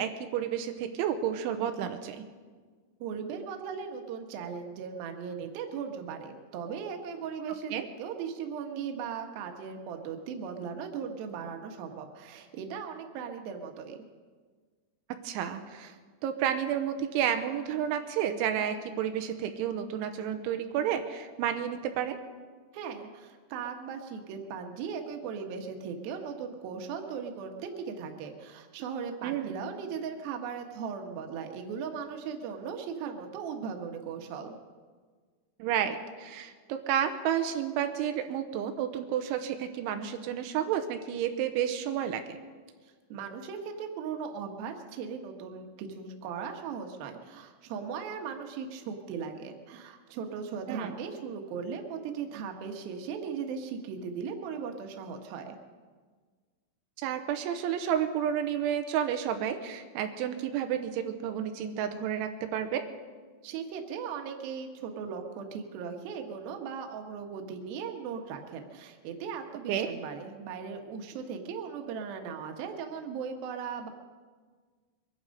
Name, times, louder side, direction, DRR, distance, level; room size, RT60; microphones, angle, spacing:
voice 1, 0.0-2.2 7.7-7.9 15.2-15.9 16.2-22.2 29.2-29.5 35.6-42.4 50.7-50.9 57.0-62.8 69.7-69.9, right 9 dB, 90° right, 7 dB, 3.2 m, -31 dB
voice 2, 3.0-14.0 22.7-34.5 42.8-55.6 63.4-73.9, right 6 dB, 65° right, 4 dB, 2.6 m, -38 dB
23.5 x 11.0 x 5.3 m, 1.5 s
omnidirectional pair, 5.5 m